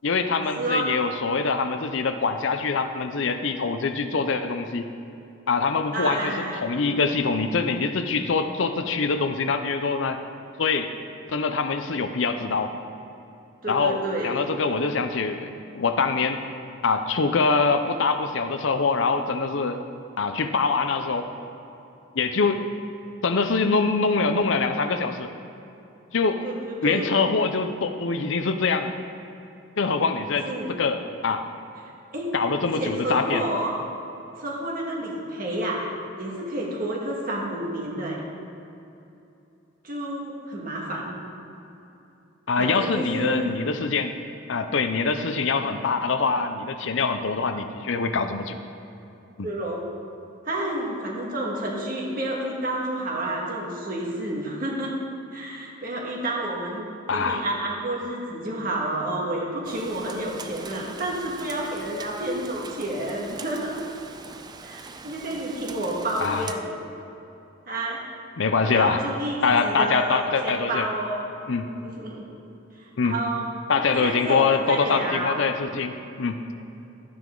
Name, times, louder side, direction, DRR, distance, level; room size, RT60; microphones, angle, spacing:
voice 1, 0.0-4.9 5.5-10.2 10.6-10.9 11.3-12.7 13.7-16.4 16.8-19.8 20.2-21.3 22.1-22.6 23.2-25.3 26.1-26.4 26.8-28.9 29.8-31.5 32.3-33.4 42.5-44.1 44.5-48.5 49.4-49.5 57.1-57.4 66.2-66.5 68.4-69.0 69.4-70.9 71.5-71.7 73.0-73.1 73.7-76.4, left 4 dB, 65° left, 8 dB, 0.6 m, -24 dB
voice 2, 0.6-0.9 5.9-6.6 13.6-14.4 26.4-27.1 30.4-30.7 32.1-32.3 32.8-33.7 34.4-35.9 36.2-38.2 39.8-41.2 42.6-43.5 45.6-45.7 49.4-49.8 50.4-55.0 55.3-56.9 57.1-63.8 64.6-66.8 67.7-68.0 68.7-71.2 71.8-72.2 72.7-73.5 73.7-75.4, right 1 dB, 45° right, -3 dB, 1.8 m, -30 dB
Rain, 59.6-66.5, right 4 dB, 20° right, 0.3 m, -42 dB
12.5 x 9.2 x 3.8 m, 2.9 s
head